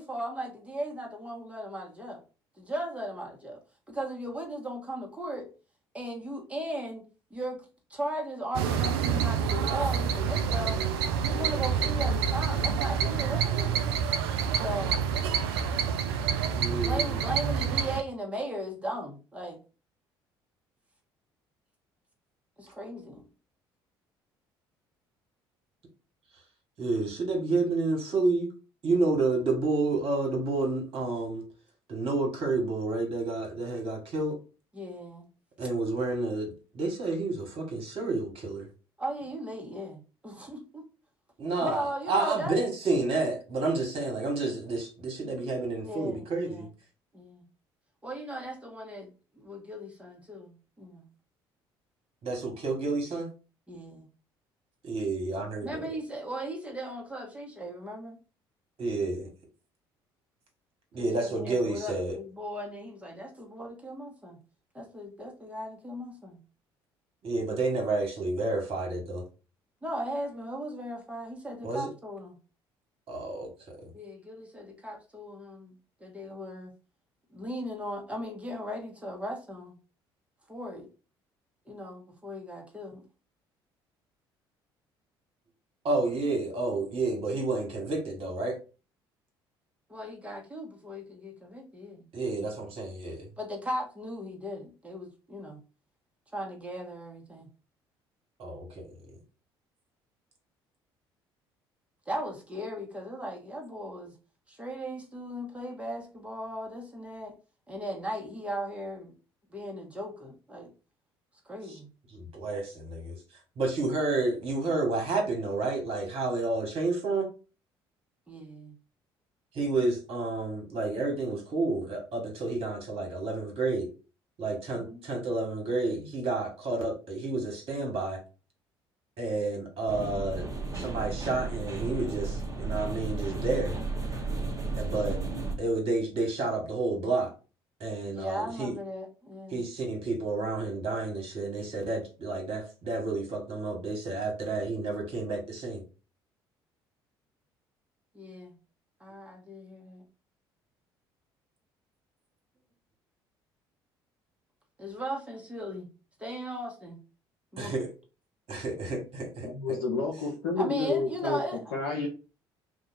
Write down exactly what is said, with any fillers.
For I'm like, the D A is not the one who let him out of jail. The judge let him out of jail. Because if your witness don't come to court and you and your charges are not getting up, you're going to go free at the time. That's not interesting. So, blaming, blaming the D A and the mayor is dumb. Like, it's crazy. Yeah, shit that be happening in Philly. You know the the bull, uh, the bull, um, the Noah Curry bull, right? That got that had got killed. Yeah. And was wearing a. They said he was a fucking serial killer. Oh yeah, you late, yeah. Nah, no, I, I've been seeing that, but I'm just saying, like, I'm just this this shit that be happening in yeah, Philly be crazy. Yeah, yeah. Well, you know that's the one that with Gilly's son too. You know. That's who killed Gilly's son? Yeah. Yeah, yeah, I heard. Remember that. he said? Well, he said that on Club Shay Shay. Remember? Yeah. Yeah, that's what Gilly said. Boy, and then he was like, "That's the boy that killed my son. That's the that's the guy that killed my son." Yeah, but they never actually verified it though. No, it has been. It was verified. He said the was cops it? told him. Oh, okay. Yeah, Gilly said the cops told him that they were leaning on. I mean, getting ready to arrest him for it. You know, before he got killed. Oh, yeah. Oh, yeah. But he wasn't convicted, though, right? Well, he got killed before he could get convicted, yeah. Yeah, that's what I'm saying, yeah. But the cops knew he did it. They was, you know, trying to gather everything. Oh, okay. That was scary because it was like, that boy was straight A student, played basketball, this and that. And at night, he out here being a joker. Like, it's crazy. Just blasting niggas. But you heard you heard what happened though, right? Like how it all changed for him? Yeah. He was um like everything was cool up until he got into like eleventh grade. Like tenth, eleventh grade. He got caught up, he was a standby and uh somebody shot him and he was just, you know what I mean, just there. But it was they they shot up the whole block. And yeah, uh, I remember he, that. Yeah. He's seen people around him dying and shit, and they said that like that that really fucked him up. They said after that he never came back the same. Yeah, I, I did hear that. It's rough in Philly. Stay in Austin. Was the local? I mean, you know. It,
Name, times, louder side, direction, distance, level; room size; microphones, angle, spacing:
voice 1, 0.0-2.2 2.6-3.6 3.9-5.5 5.9-7.0 7.3-7.6 7.9-10.8 11.2-13.9 14.5-15.0 16.8-19.6 22.6-23.3 34.7-35.3 39.0-40.9 41.6-42.5 45.8-46.7 47.1-47.4 48.0-51.1 53.7-54.1 55.6-58.2 61.0-64.4 64.7-66.4 69.8-72.4 73.9-76.7 77.3-79.7 80.5-80.9 81.7-83.0 89.9-92.1 92.4-92.5 93.4-95.6 96.3-97.5 102.1-104.1 104.5-107.4 107.7-109.1 109.5-110.7 111.5-111.9 118.3-118.8 124.7-125.0 138.1-139.6 148.1-148.6 149.0-150.0 154.8-155.9 156.2-157.0 157.5-157.8 160.6-161.6, equal, 10° right, 1.4 m, -37 dB
sound 1, 8.5-18.0, right 7 dB, 75° right, 0.4 m, -28 dB
voice 2, 16.5-17.2 26.8-28.5 28.8-31.4 31.9-34.4 35.6-38.7 41.4-46.7 52.2-53.3 54.8-55.9 58.8-59.3 60.9-62.2 67.2-69.2 71.6-71.9 73.1-73.8 85.8-88.6 92.1-93.3 98.4-98.9 111.7-111.8 112.1-113.2 113.6-117.3 119.5-123.9 124.4-128.2 129.2-130.5 130.7-133.8 134.8-135.2 135.6-137.3 137.8-138.7 139.5-145.8 157.6-157.9 158.5-159.8, right 3 dB, 50° right, 1.6 m, -30 dB
sound 2, 129.9-135.5, right 3 dB, 25° right, 1.1 m, -33 dB
voice 3, 159.4-161.4 161.7-162.1, left 4 dB, 80° left, 0.7 m, -30 dB
2.7 x 2.6 x 4.1 m
figure-of-eight pair, 55°, 13 cm